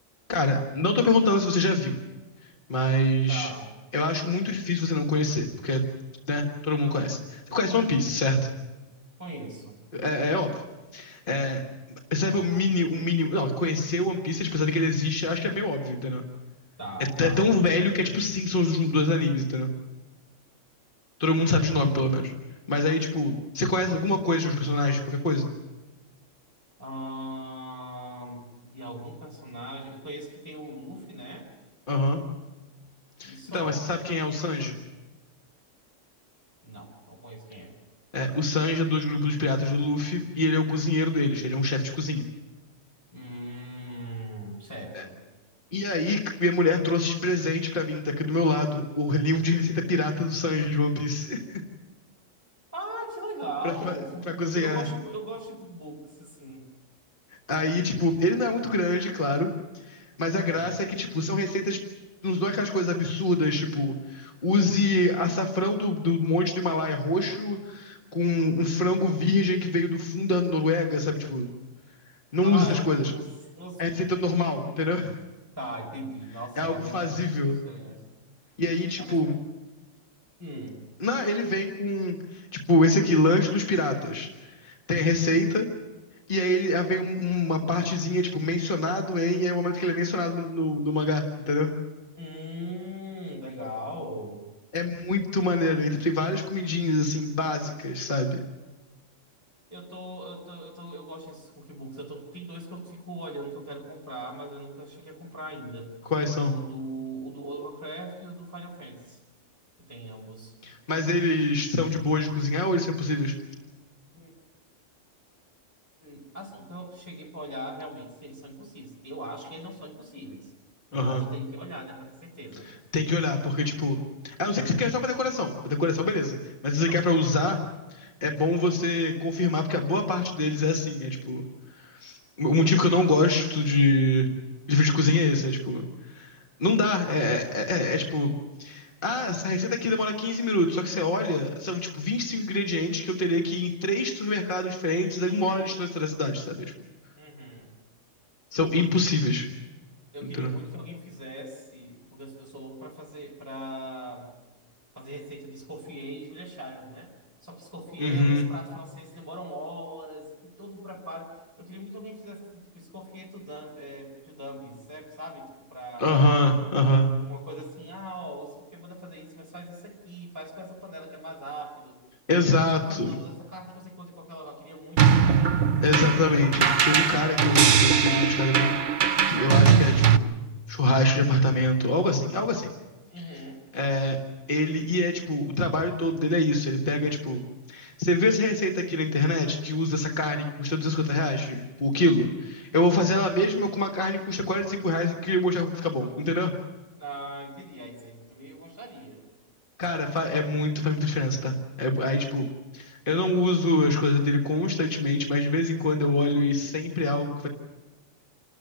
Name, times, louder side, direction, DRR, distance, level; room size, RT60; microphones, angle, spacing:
voice 1, 0.3-1.9 2.7-3.5 3.9-5.8 6.3-8.4 9.9-10.6 10.9-11.6 12.1-16.2 17.2-19.7 21.2-22.3 22.7-25.5 31.9-32.2 33.2-34.8 38.1-42.2 44.9-45.0 45.7-51.7 53.6-53.9 54.3-54.9 57.5-59.5 59.9-61.8 62.2-71.5 72.3-73.1 73.8-75.2 76.6-77.6 78.6-79.4 81.0-85.7 86.3-91.8 94.7-98.4 106.1-106.5 110.6-113.3 120.9-121.2 122.9-127.6 127.9-131.4 131.7-134.3 134.7-146.7 148.5-149.5 150.2-150.6 158.0-158.5 166.0-167.1 172.3-173.2 175.8-178.7 179.3-180.4 180.7-182.7 183.7-184.2 184.5-187.4 187.7-196.5 199.8-202.5 202.7-207.5, left 2 dB, 45° left, 2 dB, 1.9 m, -25 dB
voice 2, 3.3-3.7 7.7-8.0 9.2-9.8 12.2-13.0 16.8-17.4 26.8-31.5 33.2-33.8 36.6-37.8 43.1-45.2 52.7-56.6 60.3-60.8 72.4-73.8 75.6-78.0 79.0-79.2 80.4-80.8 92.2-94.4 99.7-105.9 106.4-109.2 109.9-110.6 114.1-114.3 116.0-120.5 120.9-122.7 126.8-127.5 138.1-138.2 145.2-145.8 147.2-147.7 150.1-154.3 154.9-157.1 157.4-166.2 167.2-172.0 172.5-175.6 183.1-183.6 193.3-193.7 197.0-199.2, right 1 dB, 15° right, -3 dB, 5.2 m, -40 dB
sound 1, 175.0-180.2, right 7 dB, 70° right, 1.2 m, -20 dB
28.0 x 13.0 x 9.4 m, 1.2 s
omnidirectional pair, 1.3 m